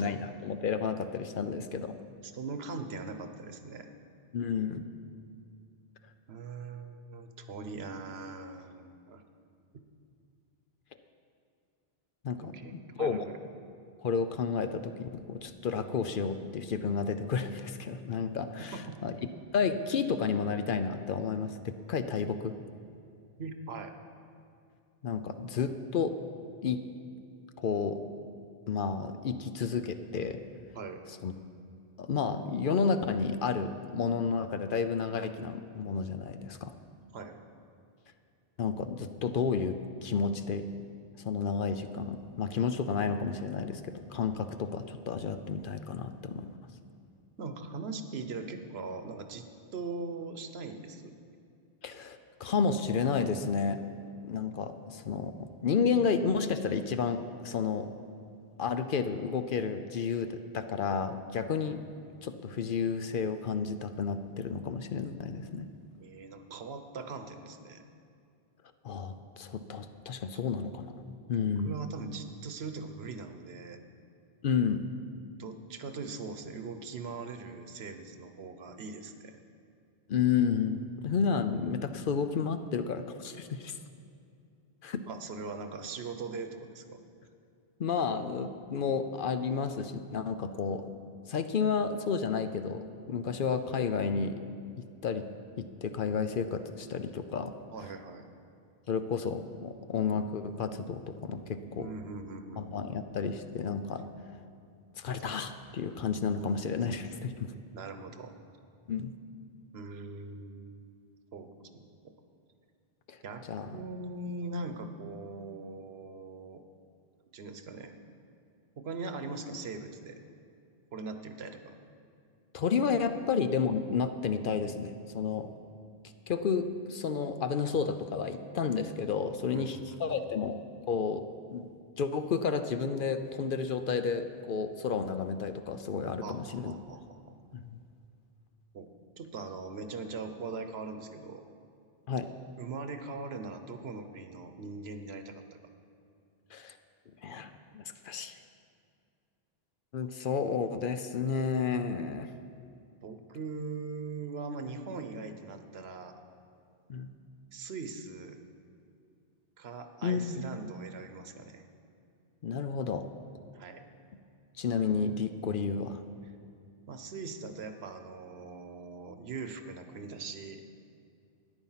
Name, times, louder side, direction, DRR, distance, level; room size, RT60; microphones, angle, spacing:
voice 1, 0.0-2.0 4.3-4.9 12.2-13.2 14.0-18.8 19.0-19.1 19.5-22.6 25.0-26.1 26.6-26.8 27.6-28.0 28.7-30.4 31.2-31.3 32.0-36.7 38.6-40.7 41.2-46.5 51.8-53.8 54.2-57.9 58.6-61.8 62.2-65.7 68.8-71.7 74.4-74.8 80.1-83.8 84.8-85.0 87.8-90.9 91.3-94.4 94.8-95.3 95.6-97.5 98.9-101.9 102.6-104.1 105.0-107.5 108.9-109.1 113.1-113.2 113.5-113.8 122.5-125.5 126.3-131.2 131.5-131.7 132.0-136.7 137.5-137.8 142.1-142.3 146.5-146.8 147.2-148.4 149.9-152.3 156.9-157.1 160.0-160.4 162.4-163.1 164.6-166.0, left 6 dB, 60° left, 9 dB, 0.7 m, -31 dB
voice 2, 2.2-3.9 6.3-9.2 12.4-13.4 18.7-19.0 23.4-23.9 30.7-31.0 37.1-37.4 47.4-49.5 49.7-51.1 54.4-54.5 66.0-67.8 71.3-73.8 75.4-79.4 85.1-87.0 97.7-98.3 101.5-102.9 107.7-108.3 109.7-110.8 111.3-111.9 113.2-113.4 113.7-116.6 117.3-117.9 118.8-120.2 120.9-121.7 123.0-123.2 129.5-130.4 136.2-137.4 138.7-138.9 139.2-141.4 142.6-145.4 153.0-156.2 157.5-158.4 159.6-161.6 163.5-163.8 166.2-166.3 166.9-170.6, right 4 dB, 80° right, 8 dB, 1.1 m, -41 dB
13.5 x 9.9 x 5.7 m, 2.4 s
omnidirectional pair, 1.0 m